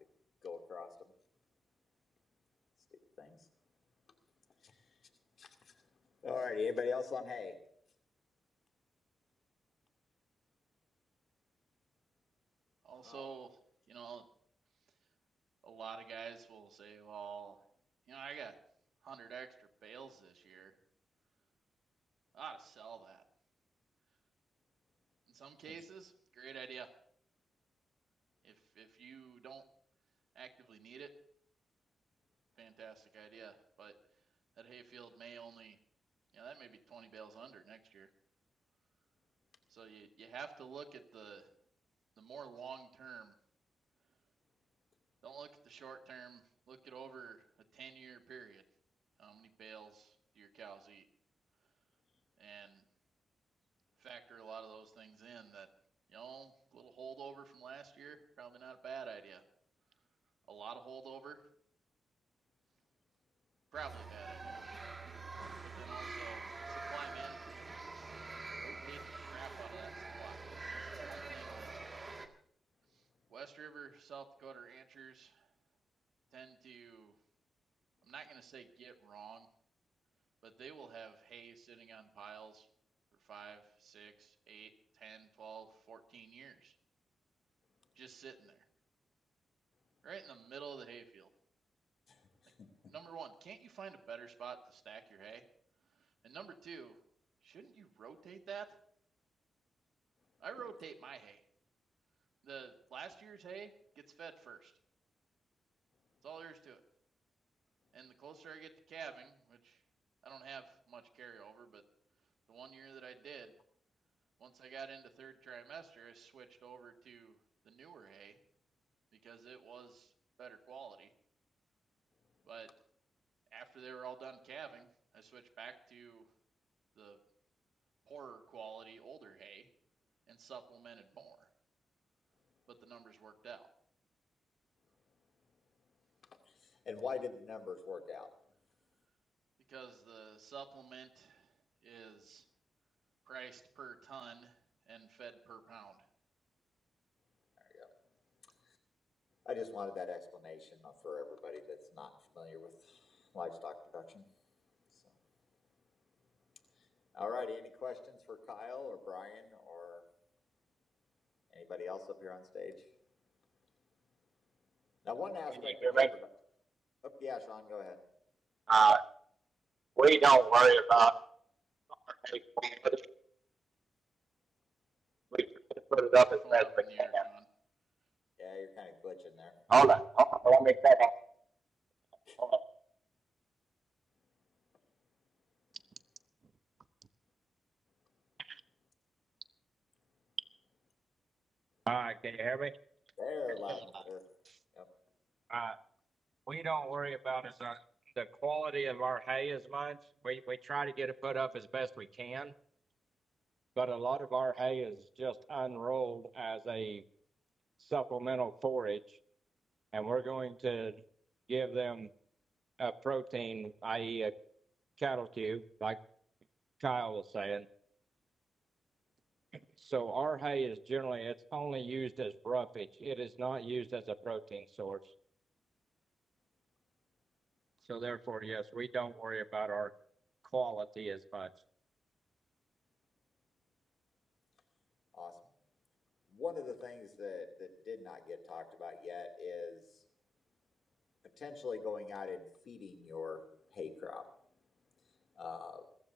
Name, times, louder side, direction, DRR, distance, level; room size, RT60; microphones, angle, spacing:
voice 1, 0.4-0.9 3.2-3.4 4.6-4.7 5.4-5.7 6.2-7.5 13.0-13.3 65.4-65.9 92.1-92.2 92.4-92.7 136.6-138.3 147.7-147.9 149.4-154.2 157.1-160.0 161.5-162.7 165.0-166.1 167.2-168.0 178.4-179.5 182.3-182.4 193.2-194.2 194.8-194.9 235.1-235.3 236.3-239.8 241.4-243.4 243.7-244.2 245.4-245.8, left 5 dB, 65° left, 4 dB, 2.7 m, -43 dB
voice 2, 12.8-13.6 13.9-14.3 15.6-17.6 18.1-18.5 19.0-20.8 22.3-23.2 25.3-26.9 28.4-29.6 30.4-31.1 32.6-33.9 34.6-35.8 36.3-38.1 39.7-41.5 42.2-43.4 45.2-47.4 47.7-48.6 49.2-51.1 52.4-52.8 54.0-55.7 56.1-59.4 60.5-61.5 63.7-64.6 65.6-67.6 68.6-70.5 70.7-71.7 72.9-73.0 73.3-75.5 76.3-77.1 78.1-79.5 80.4-82.7 83.2-86.8 88.0-88.6 90.0-91.3 92.9-95.4 96.0-97.0 97.4-98.7 100.4-101.4 102.4-103.7 104.2-104.7 106.2-106.8 107.9-109.8 110.2-111.8 112.5-113.5 114.4-117.4 117.6-118.4 119.2-120.1 120.4-121.1 122.4-122.7 123.5-124.9 125.1-126.3 127.0-127.2 128.1-129.7 130.3-131.5 132.7-133.7 139.7-141.5 141.8-142.5 143.3-144.6 144.9-146.1 176.4-177.4, right 6 dB, 80° right, 5 dB, 1.9 m, -51 dB
sound 1, 63.7-72.3, right 3 dB, 35° right, 2.0 m, -46 dB
voice 3, 168.7-169.0 170.0-171.1 172.2-173.0 175.4-175.5 175.9-176.7 177.0-177.2 179.7-181.1 182.4-182.6 191.9-192.7 195.5-195.8 196.5-197.8 198.2-200.0 200.2-202.5 203.8-207.0 207.9-209.0 209.9-210.9 211.5-212.1 212.8-214.3 215.0-216.0 216.8-217.6 219.9-225.0 227.9-229.9 230.5-231.5, right 5 dB, 50° right, 14 dB, 0.7 m, -31 dB
27.0 x 14.5 x 2.7 m, 0.63 s
cardioid pair, 80°, 0 cm